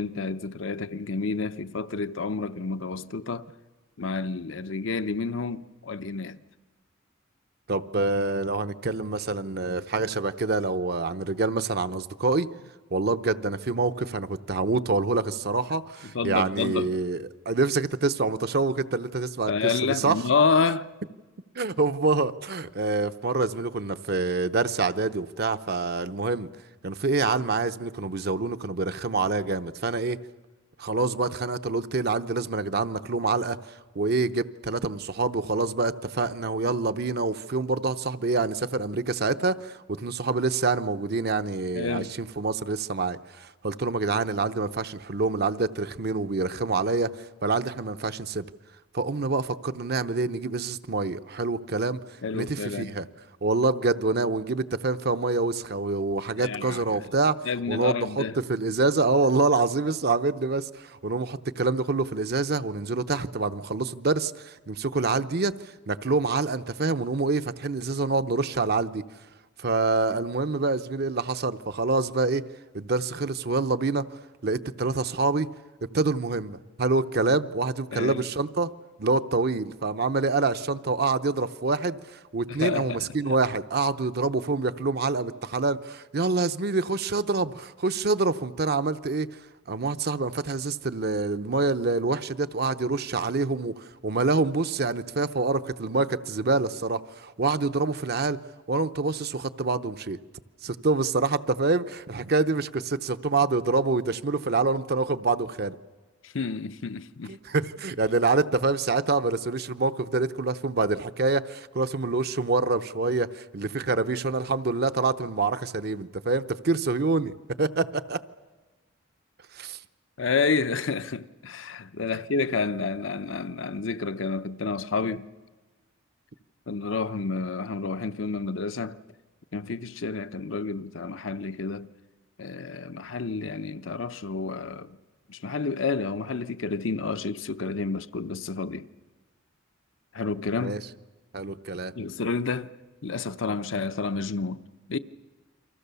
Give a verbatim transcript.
انت ذكرياتك الجميلة في فترة عمرك المتوسطة مع ال- الرجال منهم والإناث. طب آه، لو هنتكلم مثلا آه، في حاجة شبه كده، لو آه، عن الرجال مثلا عن أصدقائي، والله بجد أنا في موقف أنا كنت هموت وأقوله لك الصراحة. اتفضل يعني اتفضل. نفسك أنت تسمع، متشوق أنت اللي أنت تسمع القصة دي، يلا صح؟ امال. أمال. آه، في مرة يا زميلي كنا في درس إعدادي وبتاع، فالمهم كانوا في إيه عيال معايا يا زميلي، كانوا بيزاولوني، كانوا بيرخموا عليا جامد، فأنا إيه خلاص بقى اتخنقت، اللي قلت ايه العيال دي لازم يا جدعان ناكلهم علقه. وايه جبت ثلاثه من صحابي وخلاص بقى اتفقنا ويلا بينا، وفي يوم برضه واحد صاحبي ايه يعني سافر امريكا ساعتها، واتنين صحابي لسه يعني موجودين يعني حلو. عايشين في مصر لسه معايا. قلت لهم يا جدعان العيال دي ما ينفعش نحلهم، العيال دي رخمين وبيرخموا عليا، فالعيال دي احنا ما ينفعش نسيبها. فقمنا بقى فكرنا نعمل ايه، نجيب ازازه ميه، حلو الكلام، حلو نتف الكلام. فيها، والله بجد، ون- ونجيب التفاهم فيها ميه وسخه و- وحاجات يا قذره وبتاع، يا ابن ونقعد القرف نحط في ده. الازازه، اه والله العظيم اسمع مني بس، ونقوم نحط الكلام ده كله في الازازه، وننزلوا تحت بعد ما نخلصوا الدرس، نمسكوا العيال ديت ناكلهم علقه انت فاهم، ونقوموا ايه فاتحين الازازه ونقعد نرش على العيال دي. فالمهم بقى يا زميلي ايه اللي حصل، فخلاص بقى ايه الدرس خلص ويلا بينا، لقيت الثلاثه اصحابي ابتدوا المهمه، حلو الكلام، واحد فيهم كان لابس حلو. الشنطه اللي هو الطويل، فقام عمل ايه قلع الشنطه وقعد يضرب في واحد، واتنين قاموا ماسكين واحد قعدوا يضربوا فيهم ياكلوهم علقه بنت حلال. يلا يا زميلي خش اضرب، خش اضرب، قمت انا عملت ايه، قام واحد صاحبي قام فاتح ازازه ال- المايه ال- الوحشه ديت، وقعد يرش عليهم و- وملاهم بص يعني تفافه وقرف، كانت المايه كانت زباله الصراحه، وقعدوا يضربوا في العيال، وانا قمت باصص وخدت بعضه ومشيت، سبتهم الصراحه انت فاهم، الحكايه دي مش قصتي، سبتهم قعدوا يضربوا ويدشملوا في العيال، وانا قمت انا واخد بعضه وخارج. يعني العيال انت فاهم ساعتها ما رسوليش الموقف ده، لقيت كل واحد فيهم بعد الحكايه، كل واحد فيهم اللي وشه مورم شويه، اللي فيه خرابيش، وانا الحمد لله طلعت من المعركه سليم، انت فاهم تفكير صهيوني. ايوه. ده انا احكي لك عن عن عن عن, عن ذكرى كان كنت انا واصحابي. كنا نروح احنا مروحين في يوم من المدرسه. كان في في الشارع كان راجل بتاع محل كده. آه، محل يعني متعرفش هو مش محل بقالة، هو محل فيه كراتين اه شيبسي وكراتين بسكوت بس فاضي. حلو الكلام. ماشي، حلو الكلام. بس الراجل ده للأسف طلع مش عارف، طلع مجنون.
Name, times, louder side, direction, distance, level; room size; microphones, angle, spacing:
voice 1, 0.0-3.5 4.0-6.4 16.1-16.9 19.5-20.9 41.7-42.2 52.2-53.0 56.4-57.0 57.4-58.4 77.9-78.2 82.5-83.1 106.2-107.4 120.2-125.3 126.7-129.0 129.5-131.9 132.4-134.9 135.3-138.9 140.1-140.8 142.0-142.7 143.0-144.6 144.9-145.0, left 4 dB, 70° left, 0.7 m, -29 dB
voice 2, 7.7-12.5 12.9-20.2 21.5-26.5 26.8-30.2 30.8-33.6 33.9-47.1 47.4-48.4 48.9-52.0 52.3-53.1 53.4-57.4 57.7-58.2 58.5-65.5 65.9-69.0 69.6-72.4 72.7-74.1 74.4-75.5 75.9-78.7 79.0-89.3 89.7-98.4 98.7-100.2 100.6-105.8 107.3-118.2 119.5-119.8 140.6-140.8 141.3-141.9, right 3 dB, 55° right, 0.8 m, -26 dB
29.0 x 24.0 x 6.9 m
head